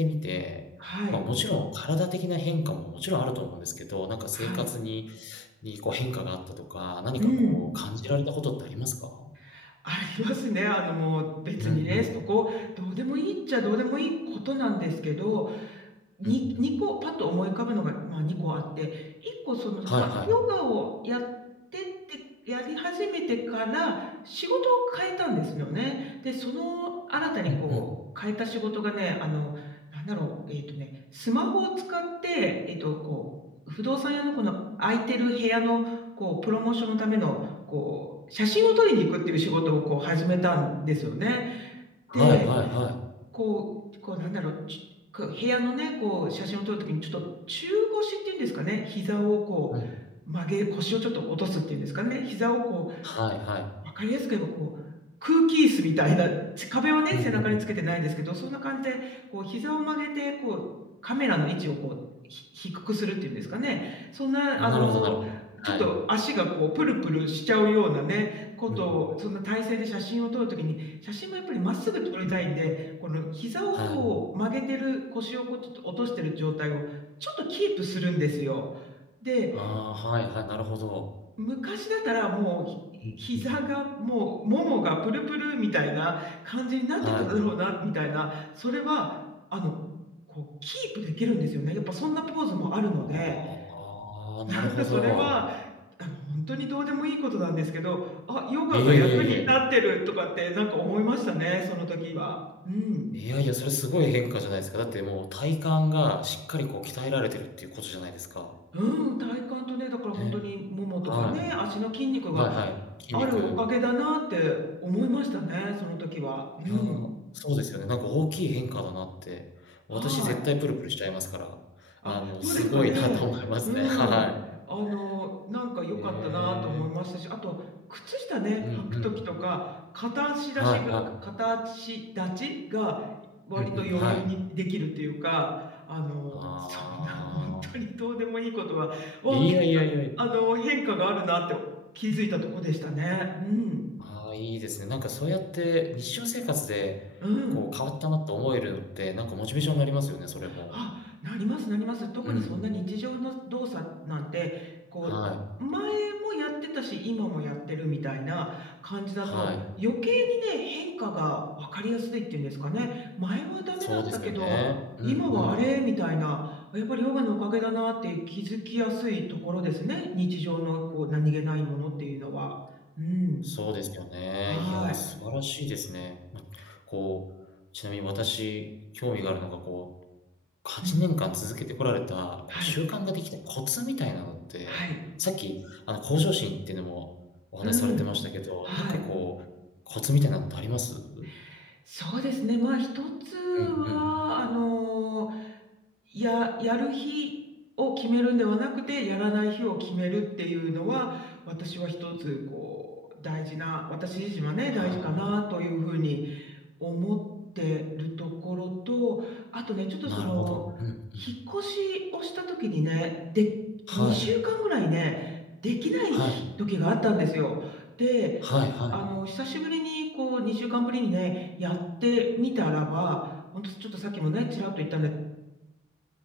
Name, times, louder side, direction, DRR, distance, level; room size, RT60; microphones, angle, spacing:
voice 1, 0.0-0.6 1.1-9.3 11.6-12.0 16.2-16.4 19.8-20.3 27.5-27.8 42.1-43.0 49.7-49.8 53.0-53.7 57.1-57.6 64.6-65.2 65.6-65.9 68.7-68.8 73.7-74.0 79.5-81.1 83.0-83.5 87.0-87.3 93.0-95.3 98.7-99.5 103.1-108.5 110.1-110.4 111.0-111.4 112.3-113.6 116.6-117.1 117.3-121.6 121.8-124.4 124.9-125.0 125.9-126.9 128.6-129.1 130.6-131.1 133.6-134.2 136.3-137.7 139.3-140.1 144.0-147.0 147.5-150.8 152.2-152.6 155.0-155.4 159.2-159.6 163.8-165.6 173.4-177.2 177.7-178.7 178.9-179.9 180.6-184.8 185.2-187.1 187.5-189.4 189.9-191.3 193.5-194.0 204.8-205.2 210.1-211.2 213.9-214.2 216.1-216.3 218.4-218.9, left 3 dB, 70° left, 8 dB, 0.7 m, -29 dB
voice 2, 0.8-1.2 4.3-4.6 7.2-7.6 9.5-15.9 16.2-21.2 21.7-22.2 22.5-27.9 28.1-33.2 33.7-34.5 34.8-41.8 42.1-42.5 43.3-43.6 44.0-44.8 45.1-49.9 50.3-53.1 54.0-54.7 55.2-60.6 61.0-61.9 62.3-65.1 65.6-78.8 79.2-79.6 81.4-82.7 83.0-89.2 89.5-89.7 90.3-93.4 94.5-95.4 96.0-102.4 102.6-103.1 108.7-112.4 113.1-117.0 119.9-120.4 122.0-123.2 123.6-124.2 124.7-127.5 127.9-130.9 131.4-133.1 133.5-135.5 135.9-136.4 136.7-139.4 140.2-141.6 141.9-143.9 147.2-147.6 150.5-155.1 155.6-159.5 159.8-164.6 165.0-172.5 173.0-173.4 174.4-174.9 180.8-181.0 182.5-182.7 184.7-185.0 187.6-188.0 188.6-189.0 191.3-195.6 196.1-197.3 197.8-202.8 203.2-207.2 207.6-210.6 211.1-213.1 213.3-213.5 213.9-216.4 216.7-218.4 218.9-225.1, left 1 dB, 60° right, 1 dB, 1.4 m, -28 dB
9.7 x 4.5 x 4.9 m, 1.0 s
head